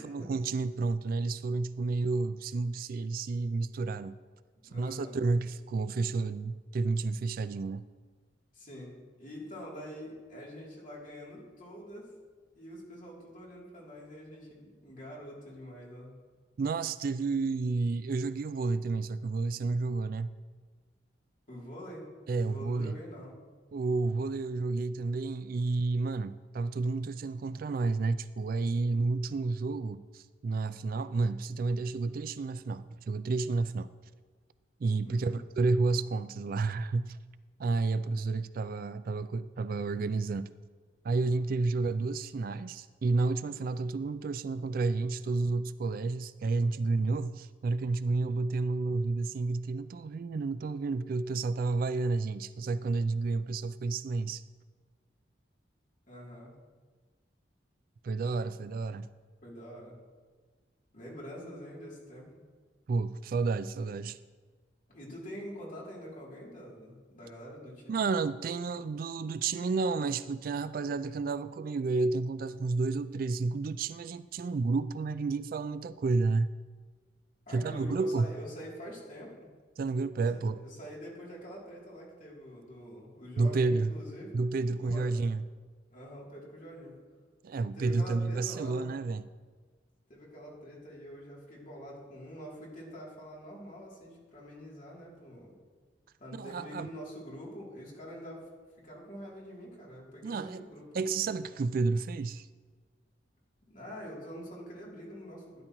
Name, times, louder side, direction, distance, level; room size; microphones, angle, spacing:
voice 1, 0.0-4.2 4.7-7.9 16.6-20.3 22.3-23.0 23.7-33.9 34.8-37.2 37.6-40.5 41.0-54.4 58.0-59.1 62.9-64.2 67.9-76.5 77.5-78.3 79.8-80.6 83.4-83.9 84.3-85.4 87.4-89.2 96.4-96.9 100.2-100.6 100.9-102.5, right 3 dB, 50° right, 0.3 m, -31 dB
voice 2, 4.6-5.2 8.5-12.1 12.6-16.1 21.5-22.1 22.4-23.4 35.0-35.4 38.0-38.2 56.1-56.5 59.4-60.0 60.9-62.4 64.9-68.0 77.5-79.4 80.3-84.4 84.8-85.1 85.9-86.9 87.7-88.9 90.1-95.5 96.2-98.5 98.8-101.0 103.7-105.6, equal, 45° left, 2.9 m, -45 dB
12.5 x 11.0 x 3.0 m
head